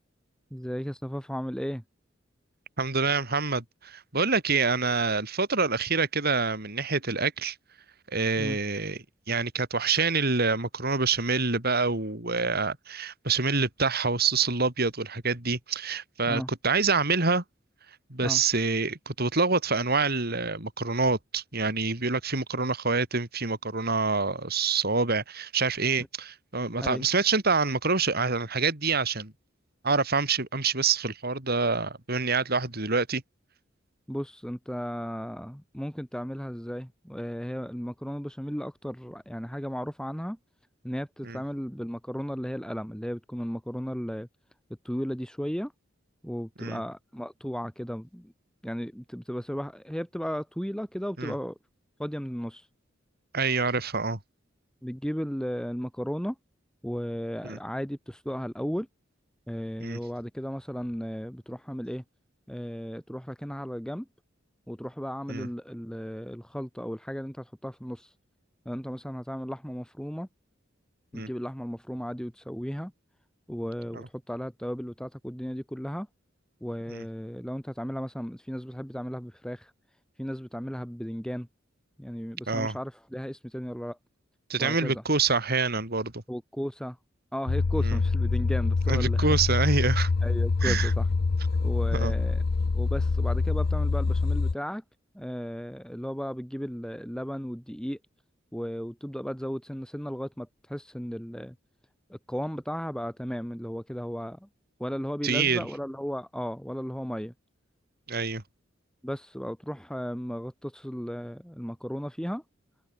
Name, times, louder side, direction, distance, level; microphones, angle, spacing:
voice 1, 0.5-1.8 8.4-8.6 16.3-16.5 18.2-18.4 26.0-26.1 26.8-27.0 34.1-40.4 40.8-44.3 44.8-45.7 46.2-48.3 48.6-51.6 52.0-52.7 54.8-56.4 56.8-58.9 59.5-62.0 62.5-64.1 64.7-68.1 68.7-70.3 71.1-72.9 73.5-76.1 76.6-79.7 80.2-81.5 82.0-84.0 84.6-85.0 86.3-87.0 87.3-89.4 90.2-91.1 91.6-92.4 92.7-94.8 95.1-98.0 98.5-101.6 102.1-104.5 104.8-107.3 109.0-112.4, equal, 5° left, 5.3 m, -35 dB
voice 2, 2.8-7.5 8.1-9.0 9.3-17.4 18.1-29.3 29.8-33.2 41.3-41.4 46.6-46.8 51.2-51.3 53.3-54.2 57.5-57.6 59.8-60.0 65.3-65.5 71.1-71.3 76.9-77.0 82.5-82.7 84.5-86.2 87.8-88.0 88.9-90.1 90.6-90.9 91.9-92.1 105.2-105.6 108.1-108.4, right 4 dB, 55° right, 4.5 m, -26 dB
sound 1, 87.5-94.5, left 3 dB, 55° left, 0.5 m, -25 dB
head